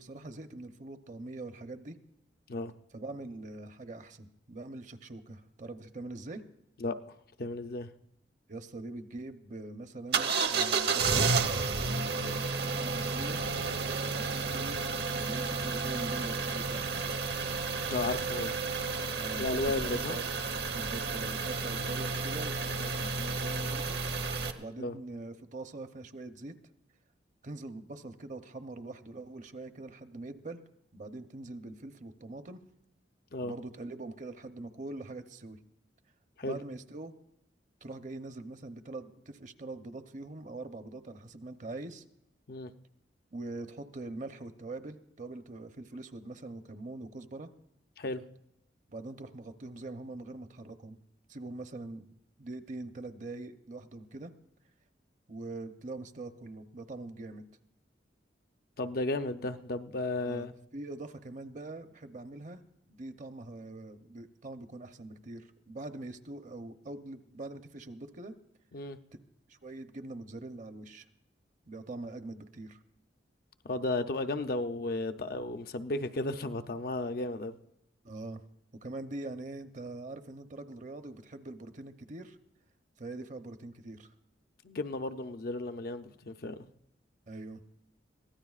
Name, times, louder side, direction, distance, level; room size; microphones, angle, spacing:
voice 1, 0.0-2.0 2.9-6.4 8.5-11.3 11.7-14.8 15.1-17.0 19.2-20.2 20.7-24.0 24.5-26.5 27.4-30.6 30.9-32.6 33.4-35.6 36.4-37.1 37.8-42.0 43.3-47.5 48.9-51.0 51.3-52.1 52.4-54.3 55.3-57.4 60.2-62.6 62.9-68.3 69.5-71.1 71.7-72.8 78.0-78.4 78.8-82.4 83.0-84.1 87.3-87.6, right 2 dB, 45° right, 0.8 m, -43 dB
voice 2, 7.4-7.9 17.9-18.5 19.4-20.2 24.8-25.0 33.3-33.5 36.4-36.6 42.5-42.7 48.0-48.2 58.8-60.5 68.7-69.0 73.6-77.6 84.6-86.6, left 2 dB, 55° left, 0.6 m, -34 dB
sound 1, 10.1-24.5, right 4 dB, 60° right, 1.0 m, -31 dB
23.0 x 16.5 x 2.4 m
head